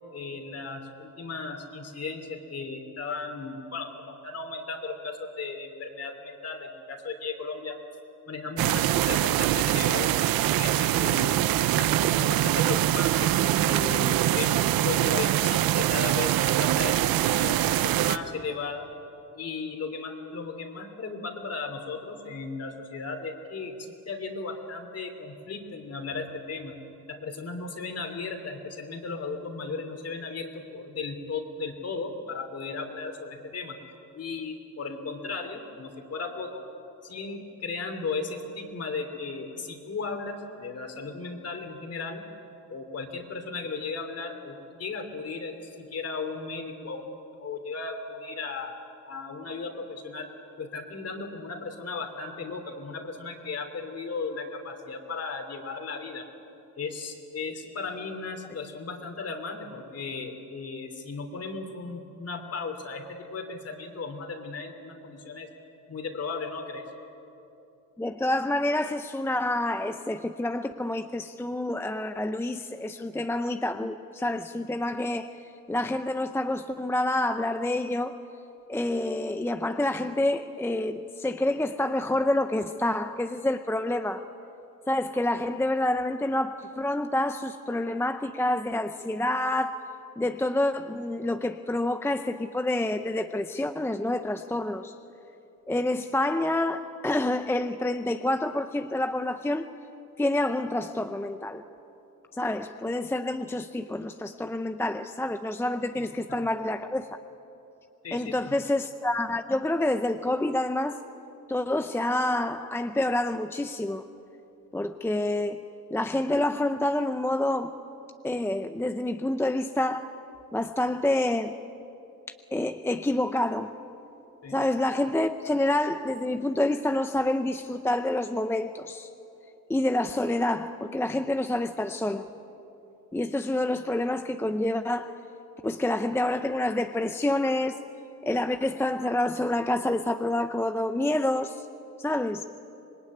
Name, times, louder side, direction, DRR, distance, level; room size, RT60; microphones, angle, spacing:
voice 1, 0.1-7.8 8.3-10.2 10.5-11.4 11.8-18.9 19.3-26.7 27.1-33.8 34.1-36.6 37.0-42.2 42.7-50.3 50.6-56.3 56.8-65.5 65.9-66.9 106.0-106.5 108.0-108.5 124.4-124.6, left 4 dB, 45° left, 6 dB, 3.1 m, -36 dB
sound 1, 8.6-18.2, right 13 dB, 80° right, 0.8 m, -24 dB
voice 2, 68.0-78.2 78.7-84.2 84.9-89.8 90.2-94.9 95.7-99.7 100.2-101.6 102.4-107.1 108.1-111.0 111.5-114.1 114.7-115.6 115.9-117.8 118.2-120.2 120.5-121.6 122.5-123.7 124.5-129.1 129.7-132.3 133.1-135.1 135.6-137.8 138.2-141.7 142.0-142.5, left 1 dB, 5° left, 8 dB, 0.6 m, -28 dB
26.0 x 20.5 x 9.5 m, 2.9 s
cardioid pair, 130°, 35 cm